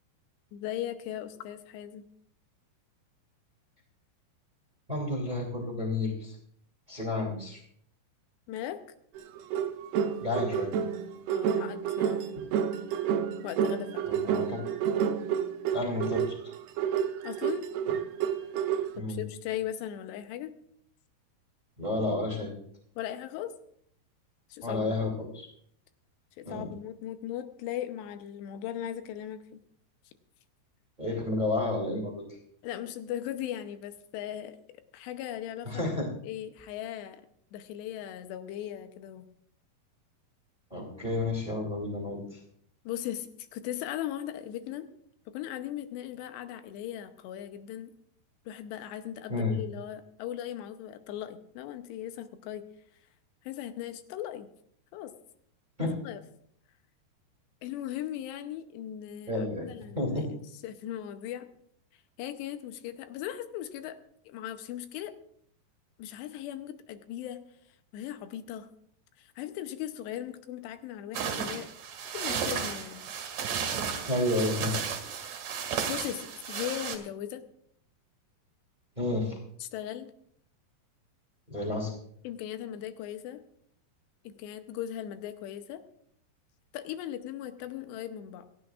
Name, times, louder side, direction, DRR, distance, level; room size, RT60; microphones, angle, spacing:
voice 1, 0.5-2.0 8.5-8.8 11.3-12.2 13.4-14.0 17.2-17.7 19.0-20.5 23.0-23.5 24.5-25.0 26.4-29.6 32.6-34.6 34.9-35.9 36.2-37.2 37.5-39.3 42.9-44.9 45.3-47.9 48.5-52.6 53.5-54.5 54.9-55.1 55.8-56.2 57.6-60.3 60.6-61.5 62.2-64.0 64.3-65.1 66.0-67.5 67.9-68.7 69.2-71.7 72.0-73.0 75.9-77.4 79.6-80.1 82.2-83.4 84.2-85.8 86.7-88.5, left 11 dB, 80° left, 9 dB, 3.0 m, -38 dB
voice 2, 4.9-6.3 6.9-7.6 10.2-10.7 14.0-14.6 15.7-16.4 18.9-19.2 21.8-22.5 24.6-25.5 26.4-26.7 31.0-32.2 35.6-36.1 40.7-42.4 49.3-49.5 55.8-55.9 59.3-59.6 59.9-60.2 74.1-74.7 79.0-79.4 81.5-81.9, left 2 dB, 15° right, -1 dB, 2.0 m, -31 dB
sound 1, 9.2-19.0, right 8 dB, 80° right, 2.8 m, -30 dB
sound 2, 71.1-77.0, right 7 dB, 55° right, 3.2 m, -34 dB
27.5 x 12.0 x 2.4 m, 0.65 s
omnidirectional pair, 4.9 m